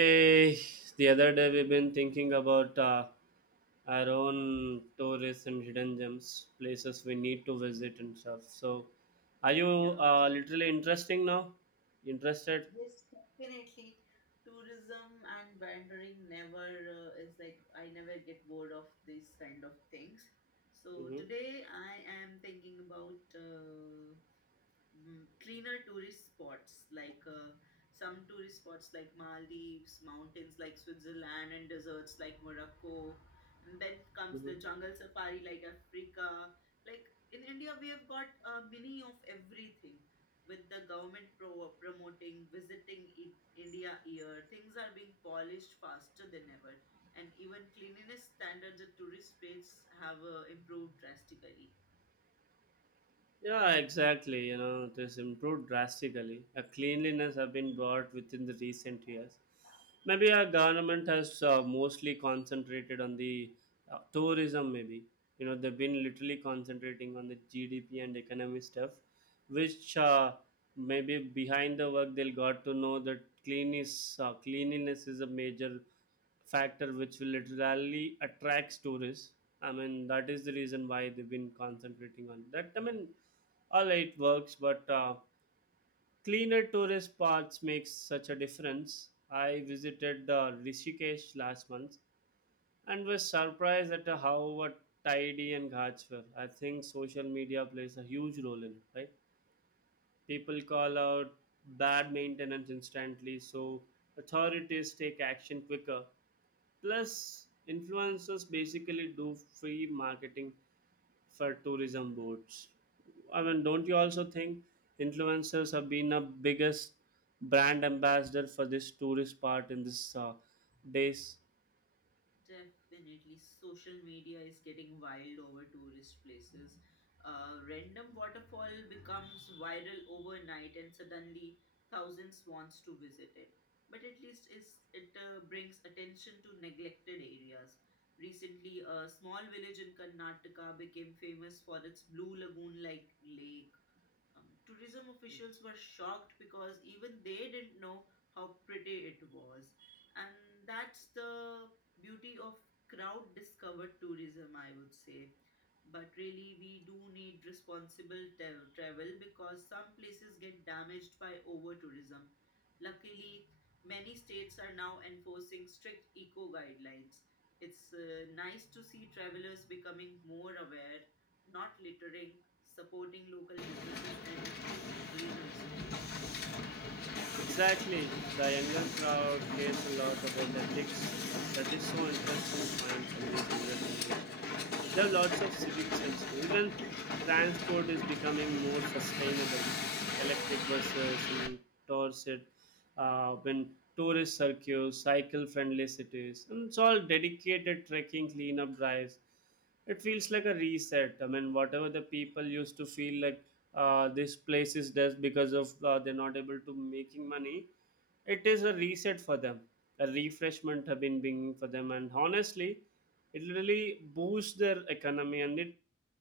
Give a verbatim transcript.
Hey, the other day we've been thinking about uh, our own tourists and hidden gems, places we need to visit and stuff. So, are you Yeah, uh, literally interesting now? Interested? yes, definitely. Tourism and wandering never uh, is like I never get bored of these kind of things. So Mm-hmm. today I am thinking about uh, mm, cleaner tourist spots like uh, some tourist spots like Maldives, mountains like Switzerland, and deserts like Morocco. And then comes the Mm-hmm. jungle safari like Africa. Like in India, we have got a mini of everything with the government pro- promoting visiting I- India year. Things are being polished faster than ever. And even cleanliness standards at tourist rates have uh, improved drastically. Yeah, exactly. You know, it has improved drastically. A cleanliness have been brought within the recent years. Maybe our government has uh, mostly concentrated on the uh, tourism. Maybe you know they've been literally concentrating on the G D P and economy stuff, which uh, maybe behind the work they'll got to know that cleanliness, uh, cleanliness is a major factor which will literally attracts tourists. I mean that is the reason why they've been concentrating on that. I mean all right works, but uh, cleaner tourist spots makes such a difference. I visited uh, Rishikesh last month and was surprised at how uh, tidy and ghats were. I think social media plays a huge role in it, right? People call out bad maintenance instantly, so authorities take action quicker. Plus, influencers basically do free marketing for tourism boards. I mean, don't you also think influencers have been a biggest brand ambassador for this tourist part in this uh, days? Definitely, social media is getting wild over tourist places. A random waterfall becomes viral overnight, and suddenly thousands wants to visit it. But at least is it uh, brings attention to neglected areas. Recently, a small village in Karnataka became famous for its blue lagoon-like lake. Um, tourism officials were shocked because even they didn't know how pretty it was. And that's the beauty of crowd discovered tourism, I would say. But really, we do need responsible tra- travel because some places get damaged by over tourism. Luckily, many states are now enforcing strict eco guidelines. It's uh, nice to see travelers becoming more aware, not littering, supporting local businesses, and choosing greener cities. Exactly, the younger crowd cares a lot about ethics. That is so interesting point from this younger generation. There are lots of civic sense. Even transport is becoming more sustainable. Electric buses and torset, uh, when tourist circuits, cycle-friendly cities, and it's all dedicated trekking cleanup drives. It feels like a reset. I mean, whatever the people used to feel like uh, this place is dead because of uh, they're not able to making money, it is a reset for them. A refreshment have been bringing for them, and honestly, it really boosts their economy and it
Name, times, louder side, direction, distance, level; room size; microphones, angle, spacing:
voice 1, 0.0-3.1 3.9-8.8 9.4-11.5 12.0-12.6 21.0-21.2 34.4-34.5 53.4-59.3 60.0-63.5 63.9-65.0 65.4-68.9 69.5-70.3 70.8-73.2 73.5-75.8 76.5-79.3 79.6-83.1 83.7-85.2 86.2-91.9 92.9-94.7 95.0-99.1 100.3-101.3 101.7-103.8 104.3-106.0 106.8-110.5 111.4-112.7 113.3-114.6 115.0-116.9 117.4-120.3 120.8-121.3 177.4-181.1 181.5-184.4 184.9-186.7 187.2-189.7 190.2-191.6 191.9-192.4 193.0-199.1 199.9-203.4 203.7-207.6 208.3-209.6 210.0-212.8 213.3-215.7, right 4 dB, 50° right, 0.7 m, -34 dB
voice 2, 9.5-10.1 12.7-14.2 14.5-20.3 20.7-24.2 24.9-36.5 36.8-37.0 37.3-40.0 40.5-46.8 47.1-51.7 59.1-59.3 59.6-59.9 122.5-131.5 131.9-133.5 133.9-137.7 138.2-143.6 144.3-148.0 148.3-149.7 150.1-151.7 152.0-152.6 152.9-155.3 155.8-162.3 162.8-163.6 163.8-167.2 167.6-171.0 171.5-172.4 172.8-176.1, left 1 dB, 75° left, 2.5 m, -49 dB
Hiss, 173.6-191.5, left 3 dB, 60° left, 1.2 m, -39 dB
10.0 x 4.6 x 6.0 m
head